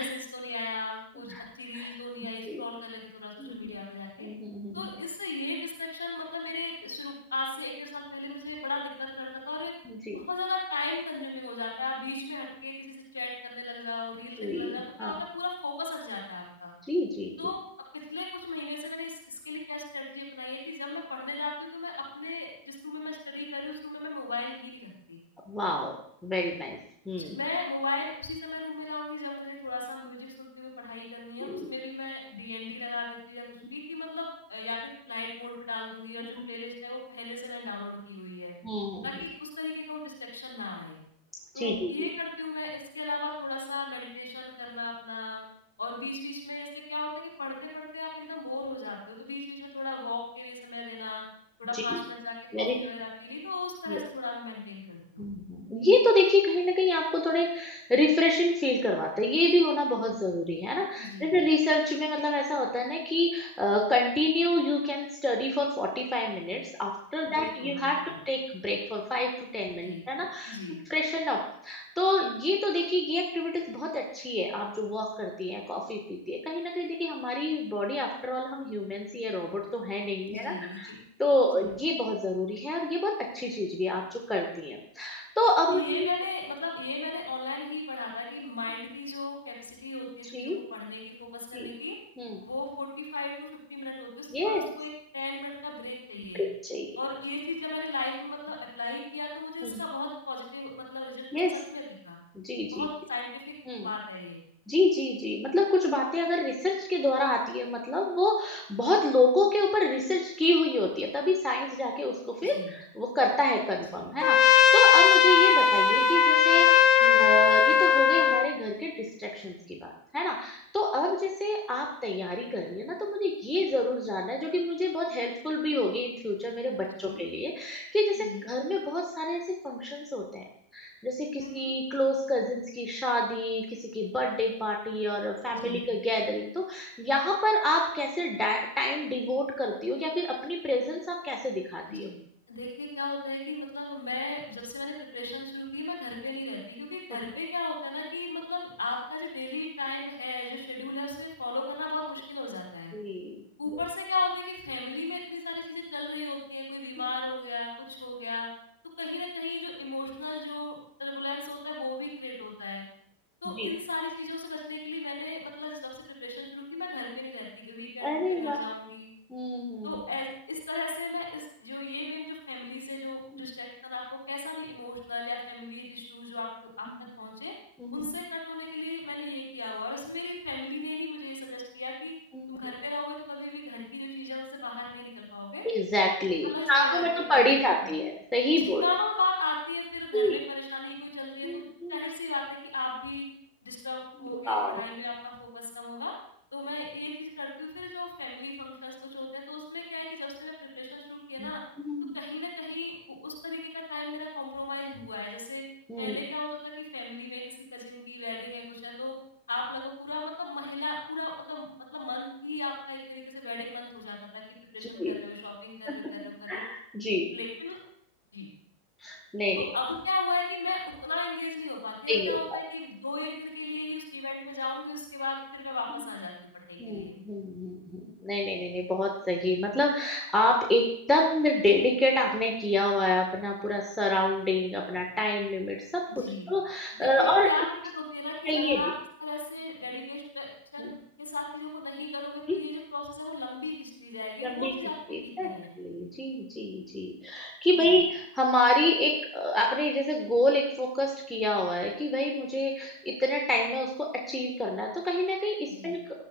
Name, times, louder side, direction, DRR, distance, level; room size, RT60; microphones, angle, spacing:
voice 1, 0.0-4.3 4.7-9.7 10.1-16.7 17.4-17.6 18.1-25.2 27.2-38.5 39.0-41.0 41.5-45.4 45.8-51.2 51.6-55.3 61.0-61.3 67.2-68.2 69.6-70.0 70.5-70.8 80.2-81.0 81.6-81.7 85.7-92.0 92.4-96.4 97.0-102.2 102.7-103.5 103.8-104.4 112.4-112.7 113.9-114.0 126.8-127.2 128.1-128.4 131.4-131.7 135.5-135.8 141.9-142.2 142.5-152.9 153.6-158.5 159.0-162.8 163.4-169.1 169.8-176.5 176.8-176.9 177.2-177.5 177.9-182.1 182.5-185.6 186.4-187.7 188.6-193.3 193.6-196.1 196.5-201.6 202.1-205.6 206.0-207.4 207.7-209.1 209.5-211.7 211.9-214.4 214.7-216.6 217.3-217.8 218.3-218.5 219.5-227.1 236.1-236.5 237.0-238.9 239.2-244.9 245.2-245.7 247.7-248.0 255.8-256.0, left 3 dB, 70° left, -2 dB, 3.4 m, -36 dB
voice 2, 3.4-3.7 4.2-4.9 9.9-10.2 14.4-15.1 16.9-17.3 25.5-26.8 27.1-27.4 31.4-31.7 36.4-36.5 38.6-39.1 41.5-42.1 51.7-52.0 52.5-52.8 53.9-54.0 55.2-70.6 70.9-80.9 81.2-86.1 90.3-90.6 91.5-91.7 92.2-92.4 94.3-94.6 96.3-96.9 99.6-99.8 101.3-101.5 102.3-102.9 103.7-103.9 104.7-130.4 130.7-142.1 152.9-153.4 163.5-163.7 168.0-168.6 169.3-170.0 173.3-173.5 177.8-178.1 182.3-182.6 185.6-188.8 190.1-190.4 191.4-192.0 194.2-194.8 201.4-201.5 201.8-202.1 205.9-206.2 214.8-215.2 215.9-216.0 216.5-217.3 219.0-219.7 222.1-222.6 226.8-237.5 238.4-238.8 240.8-240.9 242.5-242.6 244.4-244.7 245.1-245.5 245.8-256.2, left 1 dB, 5° left, -1 dB, 2.0 m, -28 dB
Trumpet, 114.2-118.5, left 9 dB, 35° left, 1.2 m, -19 dB
18.5 x 12.5 x 2.6 m, 0.67 s
figure-of-eight pair, 90°, 0 cm